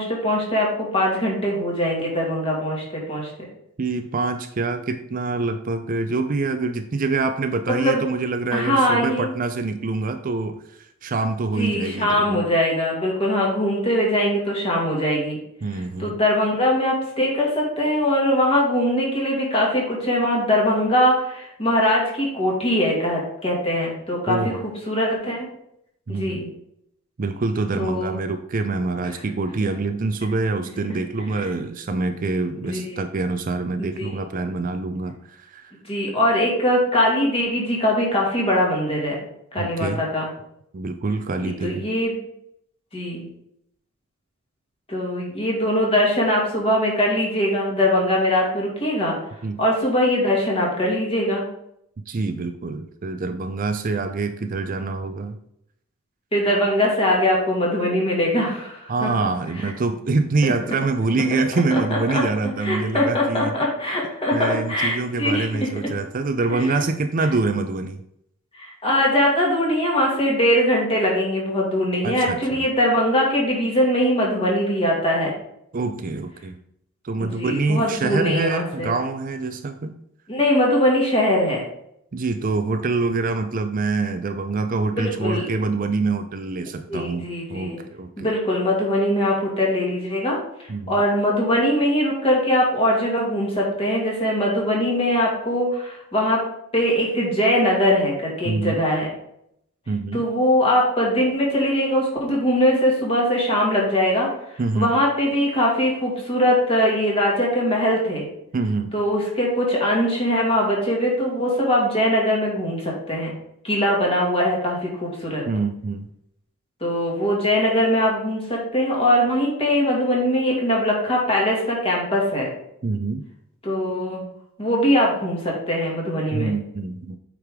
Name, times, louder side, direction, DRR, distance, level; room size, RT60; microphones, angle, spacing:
voice 1, 0.0-3.3 7.8-8.0 8.5-9.3 11.6-15.4 16.0-24.5 24.9-25.5 26.1-26.5 27.8-28.2 32.5-33.0 33.8-34.1 35.9-39.2 39.5-40.3 41.4-42.2 42.9-43.3 44.9-49.2 49.6-51.4 56.3-59.1 59.6-59.7 60.4-60.5 62.1-62.2 62.6-65.5 66.7-66.8 68.5-75.3 77.2-78.9 80.3-81.6 85.0-85.4 86.9-87.8 88.2-96.4 96.7-99.1 100.1-104.3 104.8-108.3 108.9-113.3 113.6-115.4 116.8-122.5 123.6-124.2 124.6-126.5, equal, 25° left, -2 dB, 2.1 m, -21 dB
voice 2, 3.8-10.6 11.0-12.4 15.6-16.2 24.2-24.6 26.1-26.4 27.2-35.7 39.6-40.0 40.7-41.8 49.4-49.6 52.1-55.4 58.9-63.6 64.3-68.0 72.0-72.6 75.7-76.6 77.0-79.9 82.1-88.3 90.7-91.0 98.4-98.8 99.9-100.2 104.6-104.9 108.5-108.9 115.5-116.1 122.8-123.2 126.3-127.2, right 3 dB, 40° right, 8 dB, 0.4 m, -25 dB
8.0 x 4.9 x 3.6 m, 0.75 s
head